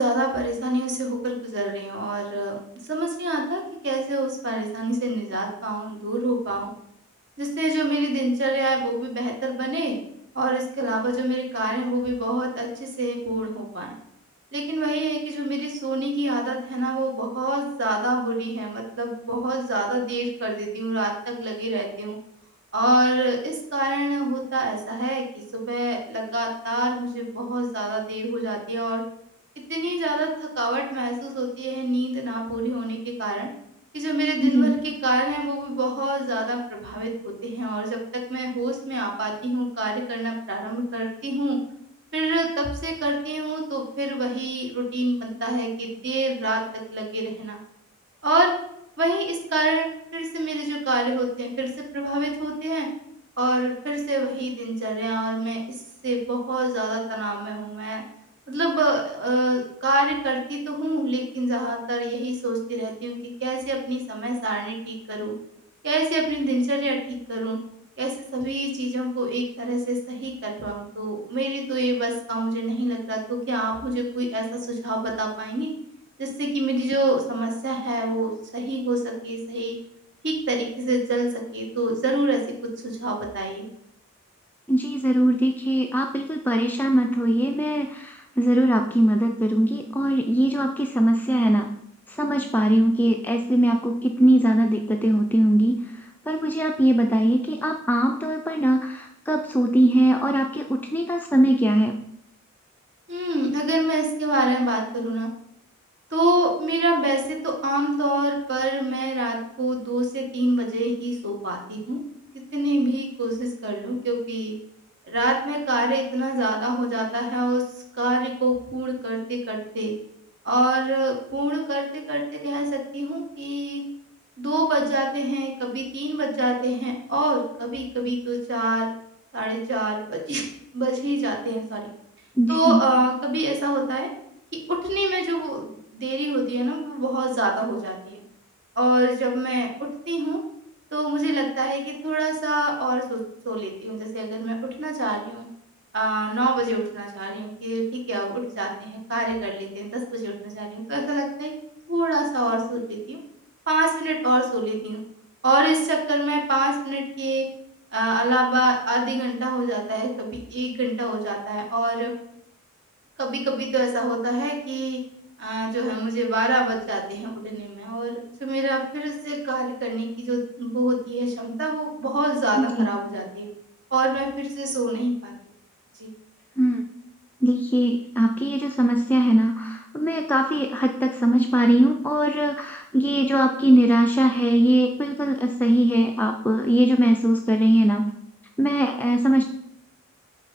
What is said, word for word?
ज़्यादा परेशानियों से होकर गुज़र रही हूँ और समझ नहीं आता कि कैसे उस परेशानी से निजात पाऊँ, दूर हो पाऊँ, जिससे जो मेरी दिनचर्या है वो भी बेहतर बने और इसके अलावा जो मेरे कार्य हैं वो भी बहुत अच्छे से पूर्ण हो पाएँ। लेकिन वही है कि जो मेरी सोने की आदत है ना वो बहुत ज़्यादा बुरी है, मतलब बहुत ज़्यादा देर कर देती हूँ, रात तक लगी रहती हूँ। और इस कारण होता ऐसा है कि सुबह लगातार मुझे बहुत ज़्यादा देर हो जाती है और इतनी ज़्यादा थकावट महसूस होती है नींद ना पूरी होने के कारण कि जो मेरे दिन भर जी, के कार्य हैं वो भी बहुत ज़्यादा प्रभावित होते हैं और जब तक मैं होश में आ पाती हूँ, कार्य करना प्रारंभ करती हूँ, फिर तब से करती हूँ तो फिर वही रूटीन बनता है कि देर रात तक लगे रहना। और वहीं इस कारण फिर से मेरे जो कार्य होते हैं फिर से प्रभावित होते हैं और फिर से वही दिनचर्या और मैं इससे बहुत ज़्यादा तनाव में हूँ। मैं मतलब अ, कार्य करती तो हूँ लेकिन ज़्यादातर यही सोचती रहती हूँ कि कैसे अपनी समय सारणी ठीक करूँ, कैसे अपनी दिनचर्या ठीक करूँ, कैसे सभी चीज़ों को एक तरह से सही कर पाऊँ। तो मेरी तो ये बस का मुझे नहीं लग रहा, तो क्या आप मुझे कोई ऐसा सुझाव बता पाएँगे? जिससे कि मेरी जो समस्या है वो सही हो सके, सही ठीक तरीके से चल सके, तो ज़रूर ऐसे कुछ सुझाव बताइए। जी ज़रूर। देखिए, आप बिल्कुल परेशान मत होइए, मैं ज़रूर आपकी मदद करूँगी और ये जो आपकी समस्या है ना, समझ पा रही हूँ कि ऐसे में आपको कितनी ज़्यादा दिक्कतें होती होंगी। पर मुझे आप ये बताइए कि आप आम तौर पर ना कब सोती हैं और आपके उठने का समय क्या है? हुँ, अगर मैं इसके बारे में बात करूँ ना, तो मेरा वैसे तो आम तौर पर मैं रात को दो से तीन बजे ही सो पाती हूँ, कितनी भी कोशिश कर लूँ, क्योंकि रात में कार्य इतना ज़्यादा हो जाता है उस कार्य को पूर्ण करते-करते और पूर्ण करते-करते कह सकती हूँ कि दो बज जाते हैं, कभी तीन बज जाते हैं और कभी-कभी तो चार, साढ़े चार बज बज ही जाते हैं, सॉरी। तो जी। अ, कभी ऐसा होता है कि उठने में जो वो देरी होती है ना वो बहुत ज़्यादा हो जाती है और जब मैं उठती हूँ तो मुझे लगता है कि थोड़ा-सा और सो सो लेती हूँ। जैसे अगर मैं उठना चाह रही हूँ अ, नौ बजे उठना चाह रही हूँ कि ठीक है अब उठ जाते हैं, कार्य कर लेते हैं, दस बजे उठना चाह रही हूँ तो ऐसा लगता है कि थोड़ा-सा और सो लेती हूँ, पाँच मिनट और सो लेती हूँ और इस चक्कर में पाँच मिनट के अ, अलावा आधे घंटा हो जाता है, कभी एक घंटा हो जाता है और कभी-कभी तो ऐसा होता है कि अ, जो है मुझे बारह बज जाते हैं उठने में और जो मेरा फिर से कार्य करने की जो वो होती है क्षमता वो बहुत ज़्यादा जी। खराब हो जाती है और मैं फिर से सो नहीं पाती। जी। हुँ। देखिए, आपकी ये जो समस्या है ना, मैं काफ़ी हद तक समझ पा रही हूँ और ये जो आपकी निराशा है, ये बिल्कुल अ, सही है। आप ये जो महसूस कर रही हैं ना, मैं अ, समझ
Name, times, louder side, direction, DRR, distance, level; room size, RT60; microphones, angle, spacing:
voice 1, 0.0-2.6 2.9-6.7 7.4-10.0 10.3-14.0 14.5-22.2 22.7-25.2 25.5-29.0 29.7-33.5 33.9-41.6 42.1-46.6 46.9-47.6 48.2-48.5 49.0-52.9 53.4-55.6 56.0-58.0 58.5-65.3 65.8-67.6 68.0-75.7 76.2-79.7 80.2-82.4 82.8-83.7 103.1-105.3 106.1-112.0 112.5-114.5 115.0-117.6 117.9-119.9 120.4-123.8 124.4-128.9 129.3-130.4 130.7-131.9 132.5-134.1 134.7-138.2 138.8-139.7 140.1-140.4 140.9-145.5 145.9-151.5 151.9-153.2 153.7-155.0 155.4-157.4 157.9-162.1 163.2-165.0 165.4-173.5 173.9-175.3 176.0-176.1, right 1 dB, 50° right, 1 dB, 1.4 m, -26 dB
voice 2, 34.4-34.7 84.7-91.7 92.2-95.8 96.3-101.9 132.4-132.8 172.6-172.9 176.6-176.8 177.4-188.1 188.6-189.4, right 1 dB, 10° left, 3 dB, 0.3 m, -21 dB
7.2 x 4.2 x 4.1 m, 0.73 s
head